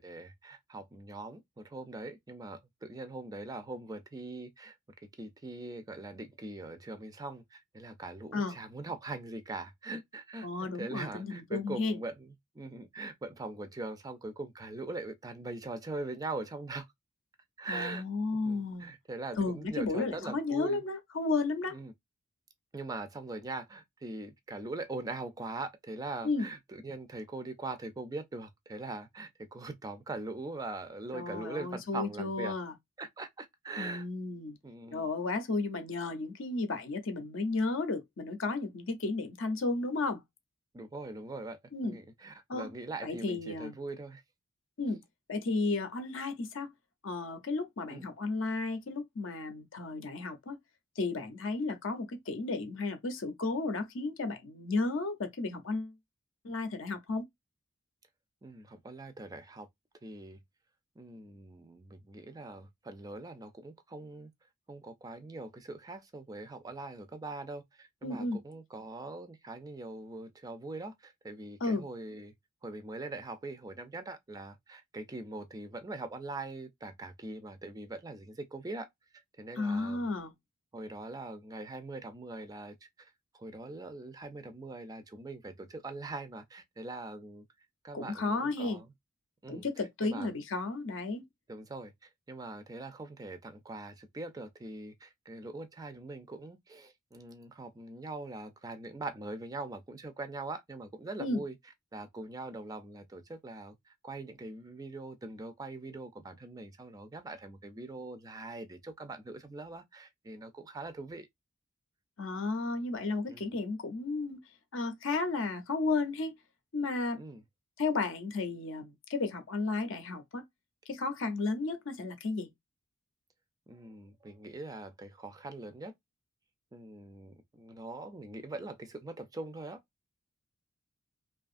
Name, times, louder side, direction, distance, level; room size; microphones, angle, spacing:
voice 1, 0.0-4.8 5.2-10.5 10.8-16.9 17.6-18.0 18.4-20.8 21.7-21.9 22.7-32.5 33.0-34.0 34.6-35.1 40.7-44.2 47.9-48.1 58.4-59.7 60.0-60.4 61.0-64.3 64.7-72.3 72.6-78.9 79.4-80.1 80.7-87.5 87.8-88.9 89.4-89.7 90.0-90.3 91.5-101.5 101.9-111.3 113.3-113.6 117.1-117.4 123.7-125.9 126.7-129.8, right 2 dB, 15° right, 0.3 m, -42 dB
voice 2, 10.4-12.0 17.7-18.9 19.4-21.8 26.2-26.5 31.1-32.7 33.8-34.6 34.9-40.2 41.7-42.0 42.5-42.7 43.0-43.8 44.8-45.0 45.3-46.7 47.0-50.6 51.0-55.9 56.4-57.2 68.0-68.4 71.6-71.8 79.6-80.3 87.9-88.8 89.5-91.2 101.2-101.4 112.2-114.4 114.7-116.4 116.7-117.2 117.8-120.4 120.9-122.5, left 3 dB, 65° left, 0.6 m, -33 dB
2.7 x 2.4 x 2.4 m
head